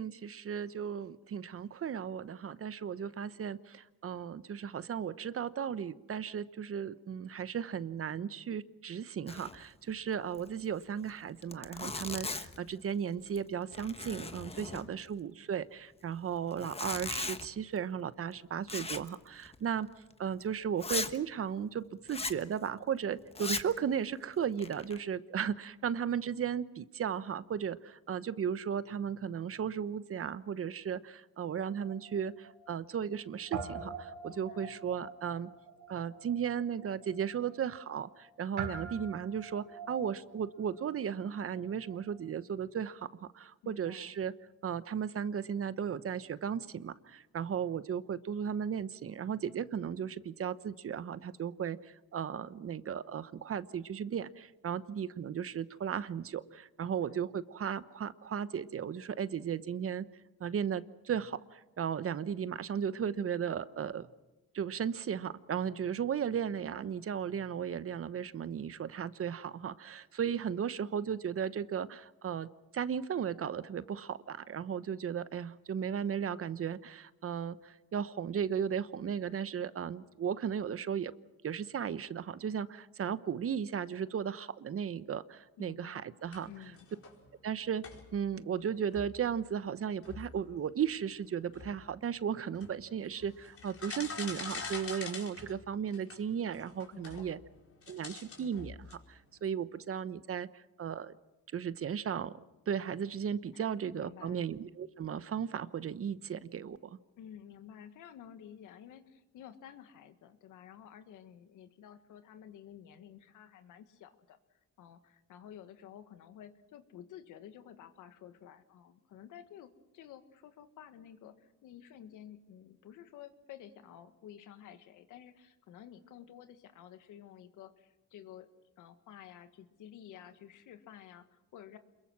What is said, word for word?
其实就挺常困扰我的哈，但是我就发现，呃，就是好像我知道道理，但是就是，嗯，还是很难去执行哈。就是，呃，我自己有三个孩子嘛，然后他们，呃，之间年纪也比较相近，嗯，最小的是五岁，然后老二是七岁，然后老大是八岁多哈。那，呃，就是我会经常就不自觉地吧，或者有的时候可能也是刻意的，就是让他们之间比较哈，或者，呃，就比如说他们可能收拾屋子呀，或者是，呃，我让他们去，呃，做一个什么事情哈，我就会说，嗯，呃，今天那个姐姐说得最好，然后两个弟弟马上就说，啊，我说我我做得也很好呀，你为什么说姐姐做得最好哈。或者哦。是，呃，他们三个现在都有在学钢琴嘛，然后我就会督促他们练琴，然后姐姐可能就是比较自觉哈，她就会，呃，那个，呃，很快自己就去练，然后弟弟可能就是拖拉很久，然后我就会夸夸夸姐姐，我就说：“哎，姐姐今天，呃，练得最好。”然后两个弟弟马上就特别特别地，呃，就生气哈，然后他觉得说：“我也练了呀，你叫我练了我也练了，为什么你说她最好哈。”所以很多时候就觉得这个，呃，家庭氛围搞得特别不好吧，然后就觉得，哎呀，就没完没了，感觉，呃，要哄这个又得哄那个，但是，呃，我可能有的时候也也是下意识的哈，就像想要鼓励一下就是做得好的那一个那个孩子哈。嗯。就但是，嗯，我就觉得这样子好像也不太我我一时是觉得不太好，但是我可能本身也是，呃，独生子女哈，所以我也没有这个方面的经验，然后可能也很难去避免哈。所以我不知道你在，呃，就是减少对孩子之间比较这个明白。方面有没有什么方法或者意见给我？嗯，明白，非常能理解啊。因为你有三个孩子，对吧？然后而且你你提到说他们的一个年龄差还蛮小的，嗯，然后有的时候可能会就不自觉地就会把话说出来，嗯。可能在这个这个说说话的那个那一瞬间，嗯，不是说非得想要故意伤害谁，但是可能你更多的想要的是用一个这个，呃，话呀去激励呀，去示范呀，或者让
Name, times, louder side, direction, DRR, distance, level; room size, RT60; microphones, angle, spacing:
voice 1, 0.0-19.9 20.2-35.5 35.9-44.3 44.6-60.1 60.4-64.1 64.5-81.1 81.4-86.5 87.4-87.8 88.1-97.4 97.9-101.1 101.5-102.3 102.7-107.0, right 8 dB, 50° right, 15 dB, 1.0 m, -36 dB
Zipper (clothing), 9.3-9.7 9.9-10.0 10.3-10.5 11.1-11.2 11.4-12.7 13.2-13.5 13.7-15.1 16.5-17.5 18.7-19.2 19.4-19.6 20.1-20.2 20.8-21.2 22.1-22.4 23.3-23.8 24.4-25.0, left 3 dB, 20° left, 1.3 m, -38 dB
voice 2, 14.5-15.0 34.3-34.8 43.6-44.2 56.8-57.2 85.6-86.2 86.4-86.9 96.9-97.4 103.5-104.4 107.2-114.4 114.8-119.7 119.9-128.5 128.8-131.8, left 10 dB, 85° left, 10 dB, 1.7 m, -52 dB
Guitar, 31.4-33.2 33.5-42.1, right 5 dB, 75° right, 5.1 m, -46 dB
sound 1, 86.3-87.5 87.8-99.5, left 4 dB, 50° left, 4.8 m, -46 dB
27.5 x 22.0 x 6.2 m, 1.1 s
cardioid pair, 90°, 30 cm